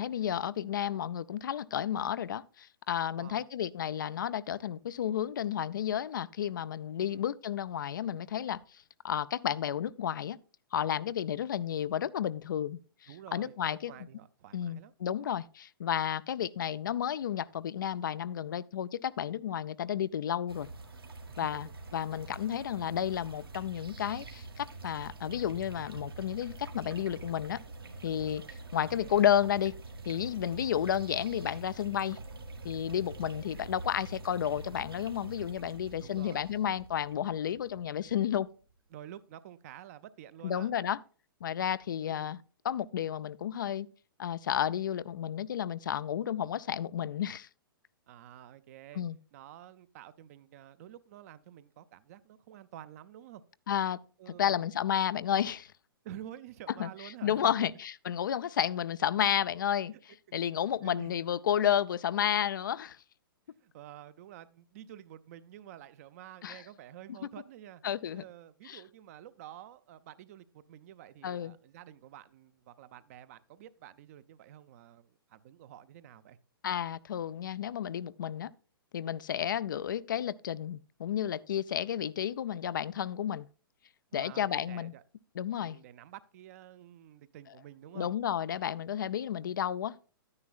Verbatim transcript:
Thấy bây giờ ở Việt Nam mọi người cũng khá là cởi mở rồi đó. À, mình thấy Ờ. cái việc này là nó đã trở thành một cái xu hướng trên toàn thế giới mà khi mà mình đi bước chân ra ngoài á, mình mới thấy là, ờ, các bạn bè của nước ngoài á, họ làm cái việc này rất là nhiều và rất là bình thường. Đúng Ở nước rồi, ngoài nước cái ngoài thì họ thoải ừm, mái lắm. đúng rồi, và cái việc này nó mới du nhập vào Việt Nam vài năm gần đây thôi chứ các bạn nước ngoài người ta đã đi từ lâu rồi. Và và mình cảm thấy rằng là đây là một trong những cái cách mà, ờ, ví dụ như mà một trong những cái cách mà bạn đi du lịch một mình á, thì ngoài cái việc cô đơn ra đi, thì ví mình ví dụ đơn giản đi, bạn ra sân bay thì đi một mình thì bạn đâu có ai sẽ coi đồ cho bạn đâu, đúng hông? Ví dụ như bạn đi vệ Đúng sinh thì rồi. bạn phải mang toàn bộ hành lý vô trong nhà vệ sinh luôn. Đôi lúc nó cũng khá là bất tiện luôn Đúng đó. rồi đó. Ngoài ra thì, à, có một điều mà mình cũng hơi, ờ, sợ đi du lịch một mình đó chính là mình sợ ngủ trong phòng khách sạn một mình. À, ô kê. Ừm. Nó tạo cho mình, ờ đôi lúc nó làm cho mình có cảm giác nó không an toàn lắm, đúng không? À, thực ra là Ờ. mình sợ ma bạn ơi. Sợ ma luôn á hả? Đúng rồi, mình ngủ trong khách sạn mình mình sợ ma bạn ơi, tại lì ngủ một Thế mình thì thì vừa cô đơn vừa sợ ma nữa. Ờ, đúng là đi du lịch một mình nhưng mà lại sợ ma, nghe có vẻ hơi mâu thuẫn đấy nha. Ừ. Ờ, ví dụ như mà lúc đó, ờ, bạn đi du lịch một mình như vậy thì, ờ, Ừ. gia đình của bạn hoặc là bạn bè bạn có biết bạn đi du lịch như vậy hông? Và phản ứng của họ như thế nào vậy? À, thường nha, nếu mà mình đi một mình á, thì mình sẽ gửi cái lịch trình cũng như là chia sẻ cái vị trí của mình cho bạn thân của mình, để cho À, chia bạn mình sẻ ch đúng rồi. ừm, để nắm bắt cái, ơ, lịch trình của mình, đúng không? Đúng rồi, để bạn mình có thể biết là mình đi đâu á.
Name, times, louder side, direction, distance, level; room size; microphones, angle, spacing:
voice 1, 0.0-10.4 10.7-13.9 14.5-20.7 21.4-27.6 28.0-28.4 28.7-29.7 30.1-32.2 32.6-38.5 40.4-41.0 41.4-43.9 44.2-47.5 49.0-49.2 53.7-54.0 54.4-55.7 56.8-56.9 57.2-59.9 60.3-63.0 66.4-66.6 67.8-68.2 68.7-68.8 71.2-71.5 76.6-78.5 78.9-83.5 84.1-84.9 85.4-85.8 87.9-90.0, left 9 dB, 60° left, 0.4 m, -32 dB
voice 2, 3.2-3.5 7.0-7.3 13.1-14.9 21.3-21.6 28.7-29.3 36.0-36.4 38.9-40.7 42.1-42.4 48.1-49.0 49.3-53.4 54.2-54.6 56.0-57.7 60.8-61.1 63.6-67.8 68.1-76.4 84.1-85.0 85.6-88.1, right 11 dB, 40° right, 0.6 m, -50 dB
sound 1, 20.5-38.7, right 3 dB, 80° right, 1.7 m, -46 dB
11.0 x 9.6 x 2.3 m
figure-of-eight pair, 115°, 12 cm